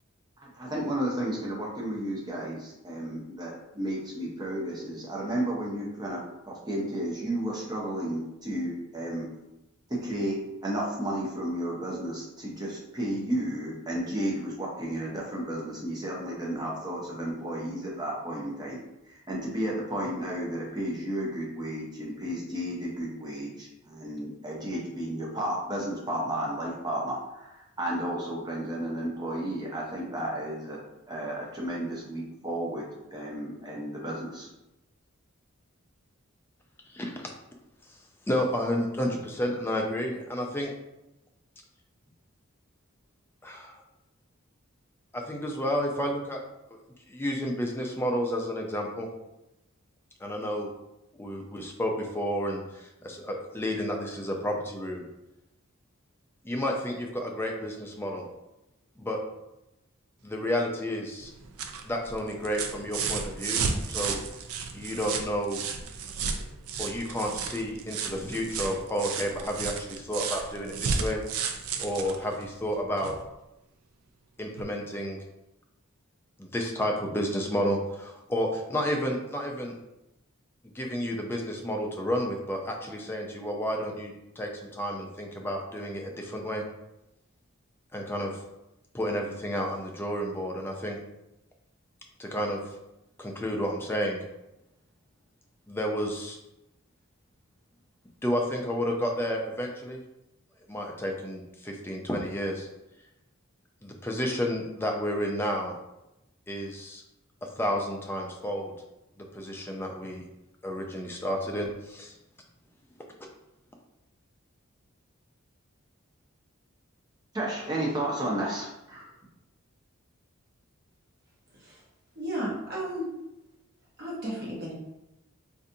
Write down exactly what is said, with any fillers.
I think one of the things kind of working with you guys um, that makes me proudest is I remember when you kind of first came to us, you were struggling to um, to create enough money from your business to just pay you, and Jade was working in a different business, and you certainly didn't have thoughts of employees at that point in time. And to be at the point now that it pays you a good wage and pays Jade a good wage, and uh, Jade being your part, business partner and life partner, and also brings in an employee, I think that is a, a tremendous leap forward um, in the business. No, one hundred percent, and I agree. And I think, I think as well, if I look at using business models as an example, and I know we, we spoke before, and as, uh, leading that this is a property room, you might think you've got a great business model, but the reality is that's only great from your point of view. So you don't know, or you can't see into the future of, oh, okay, but have you actually thought about doing it this way? Or have you thought about implementing this type of business model? Or not even, not even giving you the business model to run with, but actually saying to you, well, why don't you take some time and think about doing it a different way, and kind of putting everything out on the drawing board. And I think, to kind of conclude what I'm saying, there was, do I think I would have got there eventually? It might have taken fifteen, twenty years. The position that we're in now is a thousand times fold the position that we originally started in. Trish, any thoughts on this? Yeah, um, I've definitely been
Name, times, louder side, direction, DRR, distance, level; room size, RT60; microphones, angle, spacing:
voice 1, 0.4-9.3 9.9-10.4 10.6-18.8 19.3-30.8 31.1-34.5 117.3-119.0, right 1 dB, 20° right, -3 dB, 0.7 m, -33 dB
voice 2, 36.9-37.3 38.3-40.7 43.4-43.8 45.1-46.4 47.1-49.1 50.2-50.7 51.2-55.1 56.4-58.2 59.0-59.2 60.2-61.3 61.8-63.6 63.9-64.2 64.7-65.6 66.8-71.2 71.8-73.1 74.4-75.2 76.4-79.7 80.7-86.6 87.9-88.3 88.9-91.0 92.2-92.6 93.2-94.2 95.7-96.4 98.2-100.0 100.7-102.7 103.8-105.7 106.5-107.0 107.6-108.7 109.3-110.2 110.6-112.1, equal, 10° left, 1 dB, 0.3 m, -31 dB
sound 1, 61.2-73.2 74.6-74.7, right 5 dB, 80° right, 0.4 m, -33 dB
voice 3, 122.2-123.1 124.0-124.7, equal, 45° right, -4 dB, 1.0 m, -33 dB
3.9 x 2.5 x 2.6 m, 0.93 s
head